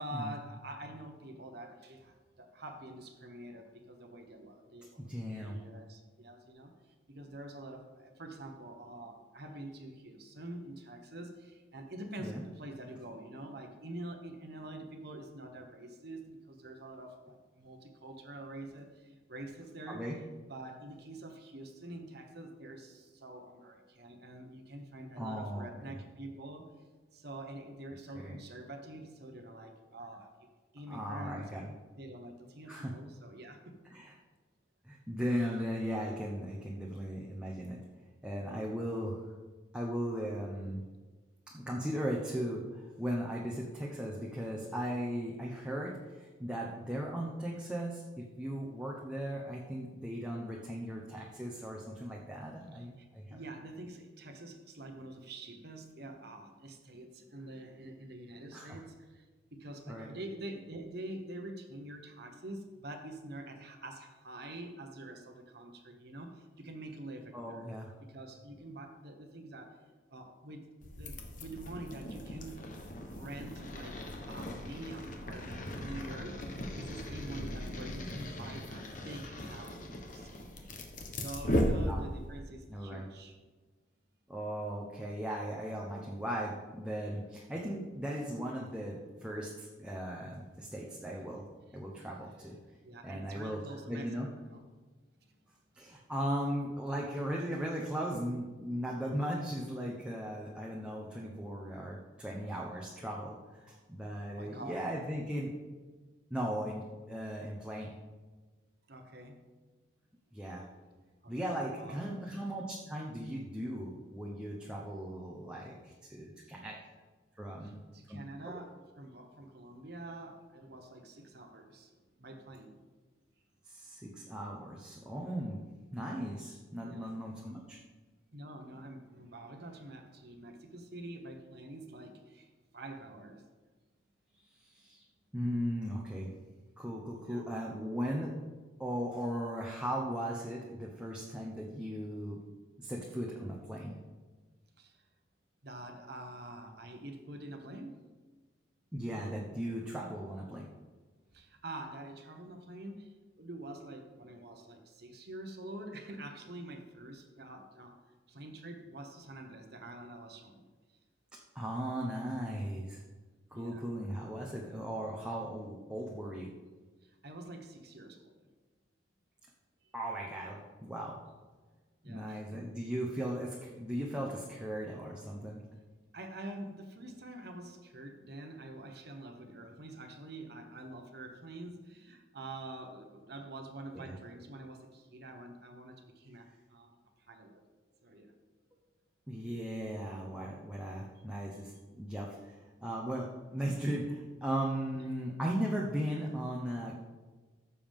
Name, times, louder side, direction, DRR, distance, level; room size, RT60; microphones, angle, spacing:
voice 1, 0.0-6.7 7.1-20.1 20.4-26.7 27.1-30.5 30.7-31.6 32.0-33.8 38.4-38.7 45.3-45.4 52.7-59.3 59.5-67.7 68.0-69.8 70.1-72.7 73.1-80.7 81.1-83.4 92.8-94.6 104.3-104.9 108.9-109.4 110.5-112.0 117.6-121.9 122.2-122.8 126.8-127.2 128.3-132.5 132.7-133.4 137.2-137.4 144.8-145.0 145.6-148.0 151.3-158.0 158.3-160.7 163.5-163.9 167.0-168.5 169.8-169.9 172.0-172.6 176.1-187.0 187.3-187.6 188.0-188.3 191.1-191.2 194.9-195.0, right 1 dB, 55° right, 5 dB, 1.1 m, -46 dB
voice 2, 5.0-5.6 12.2-12.4 19.9-20.2 25.2-26.0 28.1-28.4 30.9-31.7 32.7-32.9 33.9-34.1 34.9-37.8 38.2-39.3 39.7-40.8 41.5-53.4 58.5-58.8 59.9-60.1 67.3-67.9 81.8-82.0 82.7-83.1 84.3-92.6 93.0-94.3 95.7-105.5 106.3-107.9 110.3-110.7 111.3-116.9 117.4-117.7 118.1-118.5 123.6-125.6 125.9-127.8 134.4-135.0 135.3-136.3 136.8-138.4 138.8-142.4 142.8-144.0 148.9-150.7 161.5-163.0 163.5-166.5 169.9-171.2 172.1-175.6 183.9-184.1 189.3-197.0, equal, 5° right, -3 dB, 0.9 m, -37 dB
sound 1, 70.8-82.4, equal, 40° left, 1.1 m, -38 dB
14.5 x 7.0 x 3.6 m, 1.3 s
head